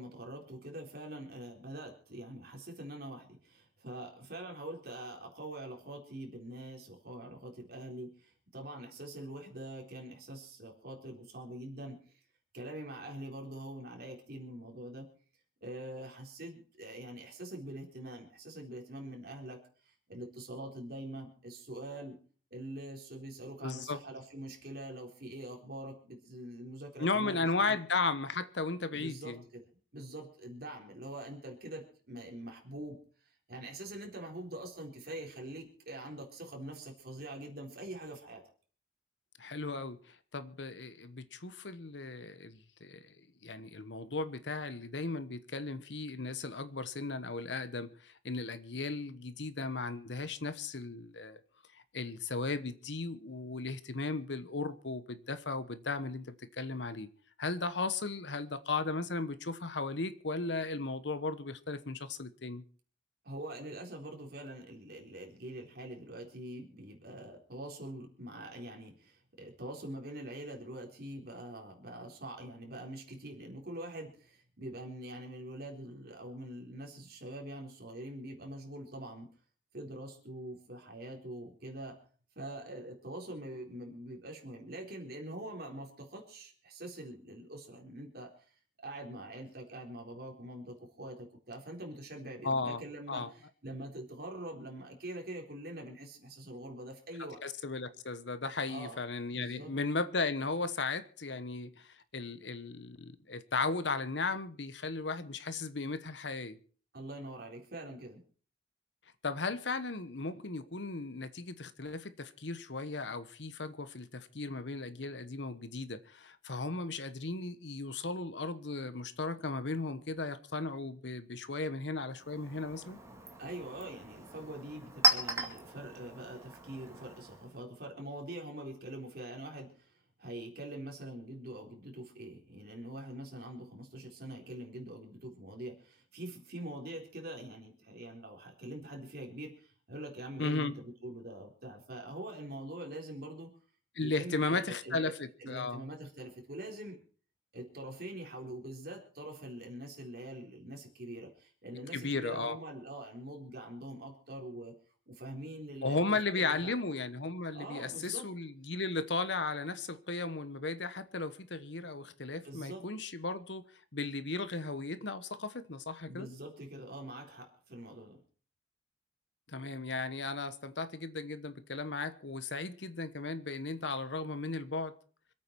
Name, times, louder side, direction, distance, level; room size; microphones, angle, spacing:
voice 1, 0.0-12.0 12.5-15.1 15.6-19.6 20.1-22.2 22.5-27.8 28.9-29.6 29.9-33.0 33.5-38.4 63.2-79.3 79.7-82.0 82.4-88.3 88.8-93.3 93.6-97.4 98.7-99.0 99.3-99.7 106.9-108.2 123.4-129.9 130.2-143.5 144.0-145.1 145.4-147.0 147.5-154.7 155.1-156.0 156.3-156.7 157.5-158.3 162.4-162.8 166.1-168.2, right 1 dB, 60° right, 4.0 m, -44 dB
voice 2, 23.6-24.0 27.0-29.4 39.4-43.2 43.4-51.4 51.7-57.1 57.4-62.6 92.4-92.8 93.1-93.3 97.4-106.6 109.2-123.0 140.4-140.7 143.9-145.8 151.9-152.6 155.8-163.6 163.9-166.3 169.5-174.9, left 3 dB, 80° left, 1.1 m, -36 dB
Chink clink, 122.1-127.6, right 2 dB, 15° right, 2.3 m, -36 dB
26.5 x 8.8 x 4.7 m
head